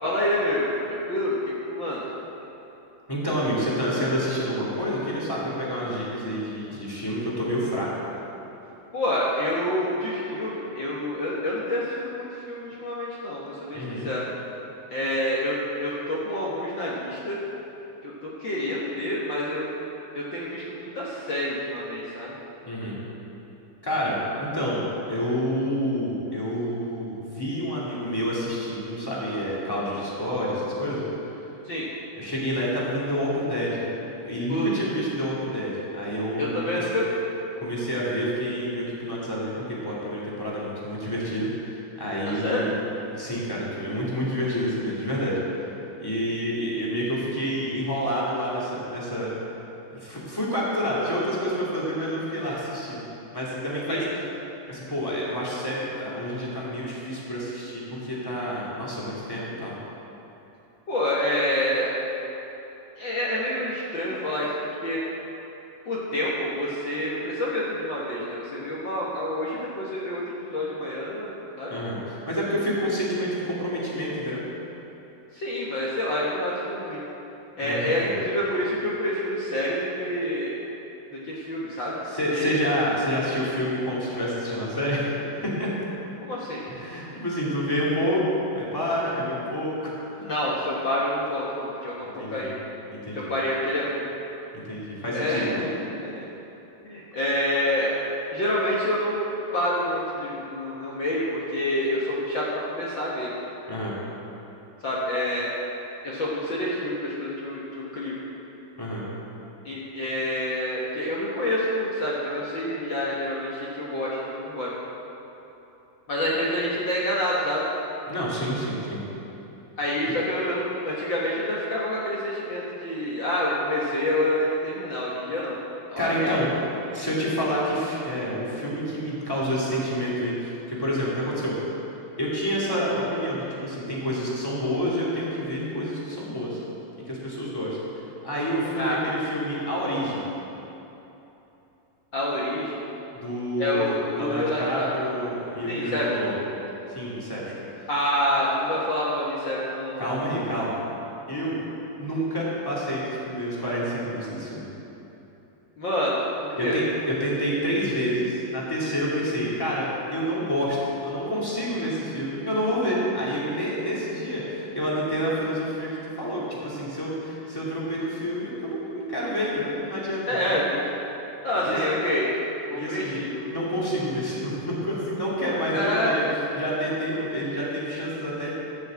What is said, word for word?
Fala aí, amigo. Tranquilo? O que que tu manda? Então, amigo, você, tá, você anda assistindo alguma coisa? Eu queria saber, pegar umas dicas aí de, de filme que eu tô meio fraco. Pô, eu. De filme, eu, eu, eu não tenho assistido muito filme ultimamente, não, pra ser bem Uhum. sincero. É, eu, eu tô com alguns na lista que eu tô querendo ver, mas eu, eu tenho visto muita série ultimamente, sabe? Cara, então, eu eu vi um amigo meu assistindo, sabe, é, Call of Discord, essas coisas. Sim, Eu cheguei lá e tava vendo The Walking Dead. Ele nunca tinha visto The Walking Dead. Aí eu eu também nunca comecei, vi. comecei a ver, fiquei meio que hipnotizado ali, porque, pô, a primeira temporada é muito, muito divertida. Ah, sério? Aí, sim, cara, é muito, muito divertido, assim, de verdade. E, e meio que eu fiquei enrolado lá nessa, nessa... fu- Fui capturado, tinha outras coisas pra fazer, mas eu fiquei lá assistindo. Mas também faz. Sim. Mas, pô, é, eu acho sério que tá- hoje em dia tá meio difícil pra assistir, porque tá. Nossa, muito tempo e tal. Pô, é, é. É meio estranho falar isso, porque o tempo você não precisa ver tudo de uma vez, né? Você vê uma hoje, depois você vê outro episódio amanhã, sabe? Aham. Mas é porque eu fico com um sentimento de comprometimento, entendeu? Sim, mas sei lá, eu não acho isso ruim. É, é, inclusive é por isso que eu prefiro série do que, do que filme, sabe? Você Porque, já, cê já assistiu o filme como se estivesse assistindo a série? como assim? Tipo assim, tu vê um pouco, aí para, aí vê um pouco. Não, se eu paro, eu não volto, não, porque é uma Entendi, porcaria. Se eu entendi, parei aqui, ele é ruim. entendi. Faz É, sentido. é, geralmente eu não paro muito de- no, no meio, porque eu sou muito chato pra começar mesmo, Aham, sabe? É, eu sou muito seletivo com as coisas que eu, que eu crio. aham, E, é, porque eu me conheço muito, sabe? Então eu sei já geralmente o que que eu gosto e o que eu não gosto. Mas às vezes a gente ainda é enganado, sabe? não, sim, sim, sim. Aí, só que eu, eu não- antigamente eu ainda ficava com aquele sentimento de, ah, eu comecei, agora eu tenho que terminar. Hoje em dia não. É uma Cara, então, merda. se eu te falar que fi- é um filme que me causou esse sentimento aí, que, por exemplo, o que aconteceu? Eu tinha essa opinião, né? Tipo assim, tem coisas que são boas e eu tenho que ver coisas que são boas e que as pessoas gostam. Aí eu fui ver Ah, aquele filme A Origem, a origem é o do do Leonardo Leonardo DiCaprio. DiCaprio e o Sim, Christopher Inception. Nolan. Sim, Inception. Ah, tu não vai falar mal de Inception, não, né? Calma aí, calma. Eu nunca passei dos primeiros quarenta e cinco minutos desse filme. Mano, por Eu, quê? ten- eu tentei três vezes. Na terceira eu pensei, cara, eu não gosto, eu não consigo ver esse filme, eu não vou ver. Aí ne- nesse dia eu adotei a filosofia que tu falou, que, tipo assim, se eu, se eu dropei do filme, eu não quero ver, entendeu? Não adianta. É, não, E assim, assim, ok, e assim, compreendido. não consigo ver esse filme, não consigo, não quero mais ver. Caraca, Já, já tentei, ele já teve chances até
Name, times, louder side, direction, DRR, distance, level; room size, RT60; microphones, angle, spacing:
voice 1, 0.0-1.4 1.7-2.0 8.9-14.3 14.9-17.4 18.0-19.7 20.1-22.3 31.7-31.9 34.5-34.7 36.4-37.1 42.3-42.7 53.9-54.1 60.9-61.9 63.0-65.0 65.9-70.2 70.5-71.3 71.6-71.8 75.3-77.0 77.6-80.5 81.3-82.0 82.3-82.6 86.2-86.6 90.3-92.6 93.1-94.0 95.1-96.2 96.8-97.9 98.3-99.2 99.5-103.3 104.8-105.5 106.0-108.1 109.6-114.7 116.1-117.6 119.8-125.5 125.9-126.4 138.8-139.0 142.1-142.8 143.6-144.9 145.7-146.2 147.9-150.1 155.8-156.8 170.3-170.9 171.4-172.4 172.7-173.4 175.7-176.4, left 1 dB, 50° left, -6 dB, 1.7 m, -27 dB
voice 2, 3.1-7.9 13.7-14.1 22.6-23.0 23.8-24.8 25.1-31.0 32.2-33.8 34.2-36.9 37.6-42.7 43.1-45.7 46.0-49.3 49.9-53.1 53.3-54.2 54.7-59.7 71.7-74.4 77.6-78.1 81.8-85.7 86.7-90.1 92.0-92.5 92.9-93.3 94.5-95.5 103.7-103.9 108.8-109.1 118.1-119.0 126.0-126.5 126.9-131.6 132.2-136.6 137.1-140.3 143.1-146.4 146.9-147.6 150.0-150.8 151.3-151.6 152.0-154.6 156.6-170.6 171.6-171.8 172.7-178.5, equal, 10° left, -7 dB, 2.2 m, -28 dB
13.0 x 6.5 x 7.7 m, 3.0 s
omnidirectional pair, 3.5 m